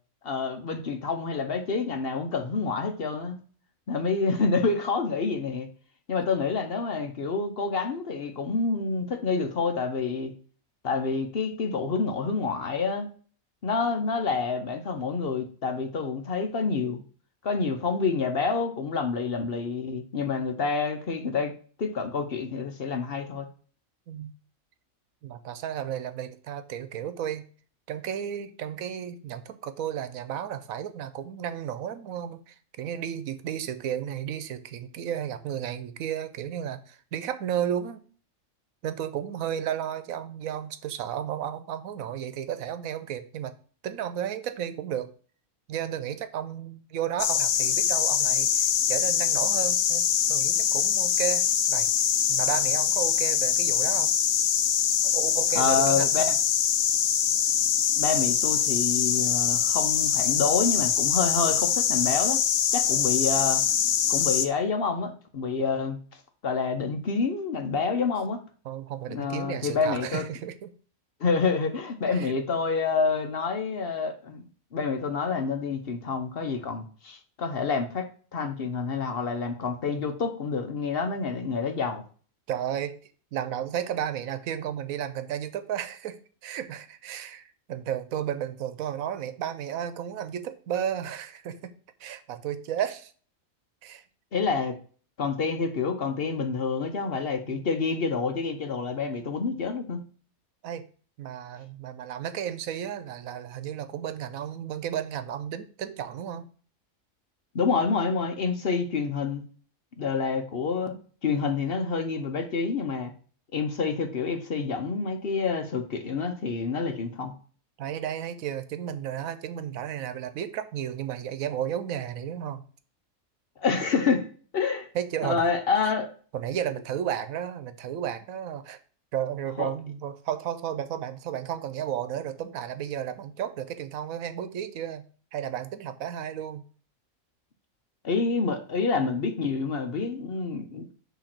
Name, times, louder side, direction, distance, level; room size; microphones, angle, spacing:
voice 1, 0.2-3.4 3.9-5.7 6.1-10.3 10.8-13.1 13.6-17.0 17.4-21.5 21.8-23.5 55.6-56.2 58.0-62.4 62.7-63.6 64.1-66.0 66.4-68.4 69.1-70.2 71.2-78.1 78.3-82.0 94.3-94.8 95.2-100.0 107.5-109.4 110.0-111.0 111.2-113.1 113.5-117.3 123.6-124.3 124.5-124.9 125.2-126.1 129.6-129.7 138.0-140.9, left 4 dB, 50° left, 0.9 m, -28 dB
voice 2, 25.2-27.5 27.9-38.0 38.8-43.5 43.8-45.1 45.7-51.9 52.3-54.1 55.0-56.3 68.6-70.7 72.1-72.3 82.5-82.9 83.3-91.7 92.0-93.1 93.8-94.0 97.4-97.6 100.6-100.9 101.2-106.5 117.8-122.6 124.9-125.5 125.8-125.9 126.3-128.8 129.1-135.0 135.3-136.6, right 9 dB, 85° right, 1.1 m, -33 dB
sound 1, 47.2-64.5, left 9 dB, 85° left, 1.1 m, -24 dB
6.4 x 3.0 x 5.8 m
omnidirectional pair, 1.4 m